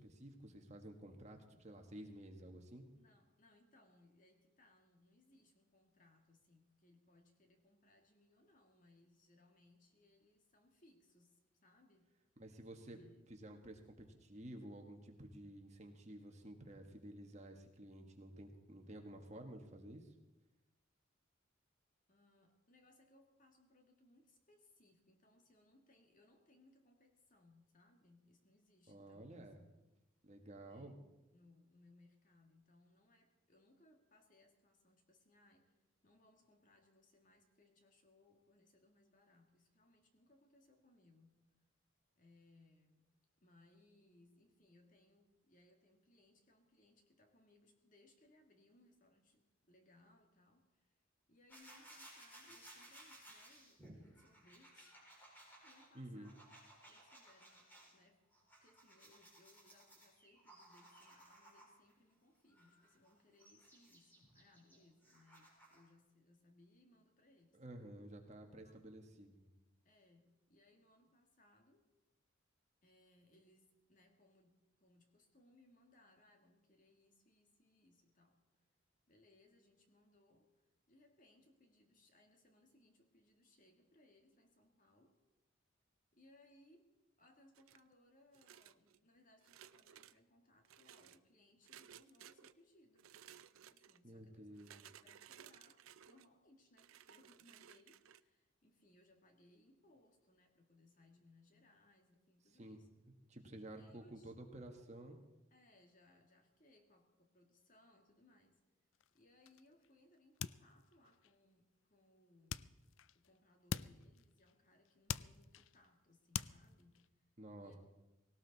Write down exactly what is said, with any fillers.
específico? Vocês fazem um contrato, tipo, sei lá, seis meses, algo assim? Não, não, então, é que tá, não, não existe um contrato, assim, porque ele pode querer comprar de mim ou não, mas geralmente eles são fixos, sabe? Mas se você fizer um preço competitivo, algum tipo de incentivo, assim, para fidelizar esse cliente, não tem, não tem alguma forma de fazer isso? Uh, o negócio é que eu faço um produto muito específico, então, assim, eu não tenho, eu não tenho muita competição, sabe? Isso não existe. Olha, então, legal. No, no meu mercado, então, não é, eu nunca passei a situação, tipo assim, ai, não vamos comprar de você mais porque a gente achou o fornecedor mais barato. Isso realmente nunca aconteceu comigo. É, mas, enfim, eu tenho, e aí eu tenho um cliente que é um cliente que está comigo tipo, desde que ele abriu um restaurante legal e tal. E aí, eu comprei um sorvete. Uhum. Né? Porque assim, eu, eu já, já sei o pedido deles, mas eles sempre me confirmam. Tipo, vocês vão querer isso e isso. Ah, beleza. Mas eu já, já sabia e mando para eles. Uhum, já está pré-estabelecido. É, e aí no ano passado. É, eles, né, como, como de costume, mandaram, ah, vamos querer isso, isso e isso e tal. Beleza, a gente mandou. De repente, o pedido, aí na semana seguinte, o pedido chega para eles lá em São Paulo. E aí, a transportadora, na verdade, a transportadora entrou em contato com ela. O cliente mandou o seu pedido. Meu Só que Deus. A normalmente, né, porque enfim, eu já paguei imposto, né, para poder sair de Minas Gerais, enfim, tudo Sim. isso. Sim, tipo, você já arcou com toda a operação? É, já, já arquei com a, com a produção e tudo mais. E aí eu fui entrar em contato lá com, com o comprador deles, e é um cara que não tem muito tato, assim, sabe? Não.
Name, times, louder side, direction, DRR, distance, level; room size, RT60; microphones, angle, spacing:
voice 1, 0.0-2.8 12.4-13.0 13.3-20.1 28.9-29.6 30.2-30.9 55.9-56.3 67.5-69.5 94.0-94.8 102.5-102.8 103.3-105.2 117.4-117.8, right 1 dB, 35° right, 4 dB, 1.6 m, -52 dB
voice 2, 2.9-12.1 12.9-13.3 22.1-29.7 30.7-31.0 31.3-41.4 42.2-43.1 43.4-56.4 56.9-58.2 58.6-67.6 68.6-68.9 69.8-71.9 72.8-78.4 79.1-85.2 86.1-86.9 87.2-93.1 93.7-102.9 103.7-104.3 105.5-108.6 109.1-112.8 113.1-117.3 117.6-117.8, left 2 dB, 40° left, 3 dB, 2.1 m, -69 dB
sound 1, 51.5-57.9 58.3-61.9 62.5-65.9, right 1 dB, 10° left, 4.4 m, -61 dB
Kitchen Cutlery Tub, 87.6-87.9 88.3-89.0 89.4-90.2 90.6-91.2 91.6-92.5 93.0-94.0 94.5-96.3 96.8-98.2, right 9 dB, 85° right, 0.5 m, -59 dB
sound 2, 108.9-109.9 110.2-111.3 112.5-113.4 113.7-114.6 114.8-115.9 116.3-117.1, left 8 dB, 70° left, 0.4 m, -45 dB
18.5 x 18.0 x 4.1 m, 1.0 s
head